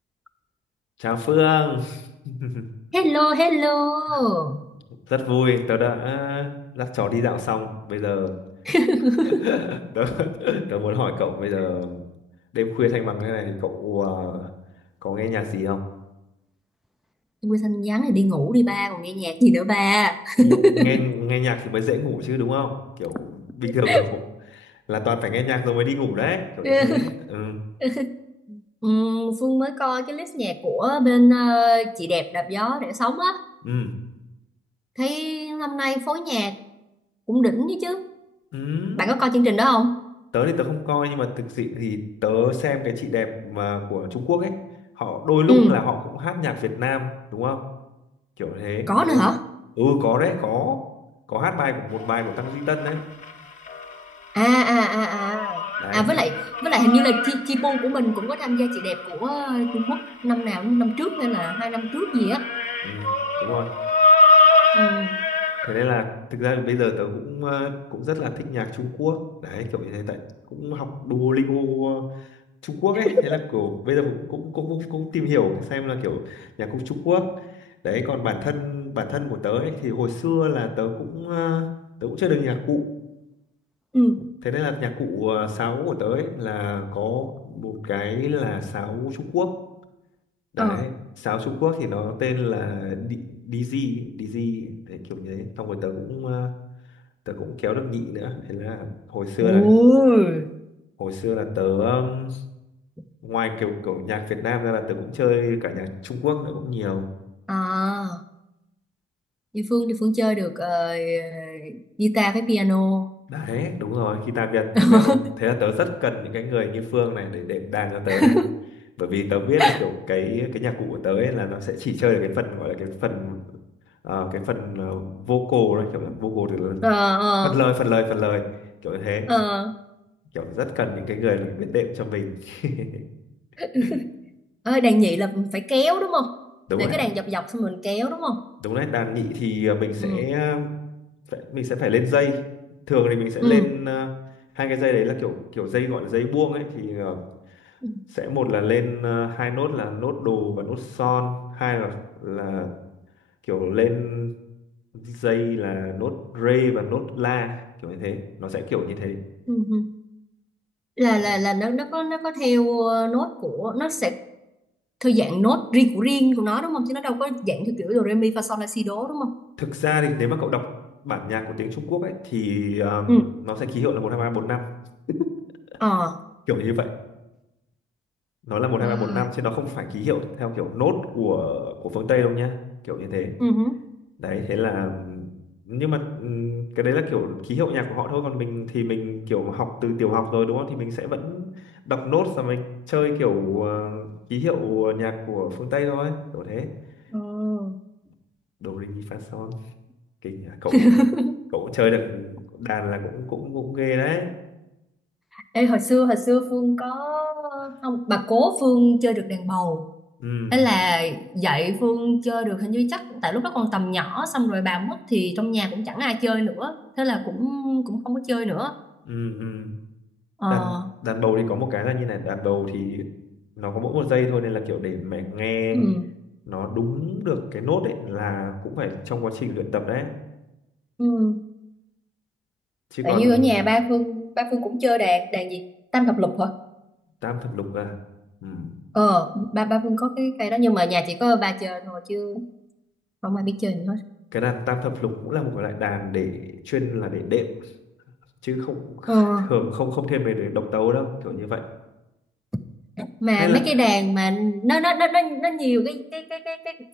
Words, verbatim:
Chào Phương. Hello, hello. Rất vui, tớ đã dắt chó đi dạo xong. Bây giờ tớ, tớ muốn hỏi cậu bây giờ đêm khuya thanh vắng thế này thì cậu ờ, có nghe nhạc gì không? Tôi xanh nhắn thì đi ngủ đi ba, còn nghe nhạc gì nữa ba. Nghe nghe nhạc thì mới dễ ngủ chứ đúng không? Kiểu bình thường là phụ- là toàn phải nghe nhạc rồi mới đi ngủ đấy, kiểu như thế. Ừ. Ừm, Phương mới coi cái list nhạc của bên ờ, chị đẹp đạp gió để sống á. Ừ. Thấy năm nay phối nhạc cũng đỉnh chứ chứ. Ừ. Bạn có coi chương trình đó không? Tớ thì tớ không coi nhưng mà thực sự thì tớ xem cái chị đẹp mà của Trung Quốc ấy, họ đôi lúc là Ừ, họ cũng hát nhạc Việt Nam đúng không? Kiểu thế có nữa hả? ừ có đấy, có có hát bài của một bài của Tăng Duy Tân đấy. À à à à. Đấy À với thì lại với lại hình như là Chi Chi Pu của mình cũng có tham gia chị đẹp của Trung Quốc năm nào, năm trước hay là hai năm trước gì á. ừ, đúng rồi. Ừ. Thế nên là thực ra thì bây giờ tớ cũng ờ, cũng rất là thích nhạc Trung Quốc đấy, kiểu như thế, tại cũng học Duolingo Trung Quốc ấy, thế là kiểu bây giờ cũng cũng cũng cũng, cũng tìm hiểu xem là kiểu nhạc cụ Trung Quốc đấy. Còn bản thân bản thân của tớ ấy, thì hồi xưa là tớ cũng ờ, tớ cũng chơi được nhạc cụ. Ừ. Thế nên là nhạc cụ ờ, sáo của tớ ấy là có một cái là sáo Trung Quốc Ờ. đấy. Sáo Trung Quốc thì nó tên là D- DZ DZ đấy, kiểu như thế. Xong rồi tớ cũng ờ, tớ cũng kéo được nhị nữa. Thế là hồi xưa là Ôi. hồi xưa là tớ um, ngoài kiểu kiểu nhạc Việt Nam ra là tớ cũng chơi cả nhạc Trung Quốc nữa cũng nhiều. À, như Phương thì Phương chơi được ờ, guitar với piano. Đấy đúng rồi, guitar Việt piano. Thế là tớ rất cần những cái người như Phương này để đệm đàn cho tớ này, bởi vì tớ biết là kiểu cái cái nhạc cụ của tớ ấy là nó sẽ chỉ chơi được cái phần gọi là cái phần ờ, cái phần ờ, vocal thôi, kiểu là vocal thì là Ờ phần ờ lời phần lời phần lời kiểu như thế. ờ. Kiểu rất cần những cái người biết đệm cho mình. Ơi đàn nhị là phải kéo đúng không? Đúng Để đấy, cái đàn dọc dọc xong mình kéo đúng không? đúng đấy. Đàn nhị thì ờ, mình sẽ Ừ. phải, mình sẽ phải lên dây. Thường thì mình sẽ lên Ừ. ờ, hai cái dây đấy là kiểu kiểu dây gọi là dây buông ấy, thì ờ, Ừ. sẽ một là lên ờ, hai nốt là nốt đồ và nốt son, hai là là kiểu lên dây là nốt rê và nốt la, kiểu như thế, nó sẽ kiểu như thế. Ừ. Là là là nó nó có nó có theo ờ, nốt của nó sẽ theo dạng nốt riêng của riêng của nó đúng không? Chứ nó đâu có dạng theo kiểu do re mi fa sol la si đố đúng không? Thực ra thì nếu mà cậu đọc bản nhạc của tiếng Trung Quốc ấy thì Ừ. ờm, nó sẽ ký hiệu là một hai ba bốn năm, Ờ. kiểu như vậy. Nó là một hai ba bốn năm À. chứ nó không phải ký hiệu theo kiểu nốt của của phương Tây đâu nhá, kiểu như thế. Ừ. Đấy thế là nhưng mà ừm, cái đấy là kiểu ký hiệu nhạc của họ thôi, còn mình thì mình kiểu học từ tiểu học rồi đúng không, thì mình sẽ vẫn đọc nốt và mình chơi kiểu ờ, ký hiệu nhạc của phương Tây thôi, kiểu thế. Ờ. Đồ ri mi fa son, kinh nhỉ. Cậu cậu cũng chơi được đàn là cũng cũng cũng ghê đấy. Ê, hồi xưa hồi xưa Phương có không bà cố Phương chơi được đàn bầu. Ừ. Thế là dạy Phương chơi được hình như chắc tại lúc đó còn tầm nhỏ, xong rồi bà mất thì trong nhà cũng chẳng ai chơi nữa, thế là cũng cũng không có chơi nữa. Ừ. Ừ. đàn Ờ. đàn bầu thì có một cái là như này, đàn bầu thì nó có mỗi một giây thôi, nên là kiểu để mà nghe Ừ. nó đúng được cái nốt ấy là cũng phải trong quá trình luyện tập đấy, Ừ. chứ Tại như ở còn. nhà ba Phương ba Phương cũng chơi đàn đàn gì tam thập lục hả? Tam thập lục à? Ừ. Ờ, ba ba Phương có cái cây đó nhưng mà nhà chỉ có ba chơi thôi chứ không ai biết chơi nữa hết. Cái đàn tam thập lục cũng là một loại đàn để chuyên là để đệm, chứ không Ờ. thường không không thiên về để độc tấu đâu, kiểu như vậy. Mà Hay mấy cái là đàn mà nó nó nó nó, nó nhiều cái cái cái cái cái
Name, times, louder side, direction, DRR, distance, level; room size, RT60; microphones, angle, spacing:
voice 1, 1.0-2.6 5.1-8.3 9.3-12.0 12.5-14.5 15.0-15.8 20.4-22.7 23.0-24.0 24.5-27.6 33.6-33.9 38.5-39.0 40.3-44.5 45.0-47.6 48.4-49.2 49.8-50.8 51.3-53.0 55.8-56.2 62.8-63.1 63.4-63.7 65.6-70.2 70.5-72.3 72.6-77.3 77.6-81.7 82.0-82.8 84.4-89.5 90.5-96.5 97.3-99.6 101.0-102.4 103.2-107.1 113.3-115.1 115.4-118.3 119.0-123.6 124.0-126.8 127.4-128.4 128.8-129.3 130.3-133.0 133.8-133.9 136.7-137.0 138.6-140.7 141.3-142.4 142.9-144.1 144.6-147.2 148.1-152.7 153.5-154.3 154.9-159.2 169.6-170.7 171.0-174.6 175.1-175.3 176.5-176.9 178.5-182.6 182.8-183.3 184.2-185.3 185.6-191.5 191.9-196.7 198.6-199.5 200.2-200.9 201.5-204.3 210.2-210.6 219.0-219.7 220.5-220.7 221.0-223.1 223.6-225.8 226.5-230.1 232.9-233.6 237.2-237.9 238.4-238.7 244.3-247.5 248.4-251.6 253.3-253.6, left 7 dB, 75° left, 7 dB, 0.9 m, -25 dB
voice 2, 2.9-4.6 8.7-9.5 17.4-21.0 23.9-24.0 26.6-27.1 27.8-28.1 28.5-33.4 35.0-36.6 37.3-38.0 39.0-40.0 45.5-45.8 48.9-49.4 54.3-55.6 55.9-56.4 56.6-62.4 64.7-65.2 73.0-73.1 83.9-84.3 90.6-90.8 99.4-100.5 107.5-108.2 109.5-113.1 114.7-115.3 118.1-118.5 119.6-119.8 126.8-127.6 129.3-129.8 133.6-134.1 134.6-136.3 136.8-138.4 140.0-140.2 143.4-143.7 147.8-147.9 159.5-159.9 161.0-164.2 165.0-169.3 173.1-173.2 175.8-176.2 178.8-179.2 183.4-183.8 197.1-197.8 200.7-201.4 205.3-209.8 210.5-218.7 220.4-220.9 225.7-226.0 231.0-231.4 233.0-235.6 235.9-236.6 238.9-242.5 243.2-244.0 249.1-249.5 253.0-256.7, equal, ahead, 7 dB, 0.5 m, -21 dB
sound 1, 52.0-54.0 54.3-65.8, left 3 dB, 40° left, 1.1 m, -23 dB
9.5 x 4.5 x 7.2 m, 0.94 s
cardioid pair, 90°, 20 cm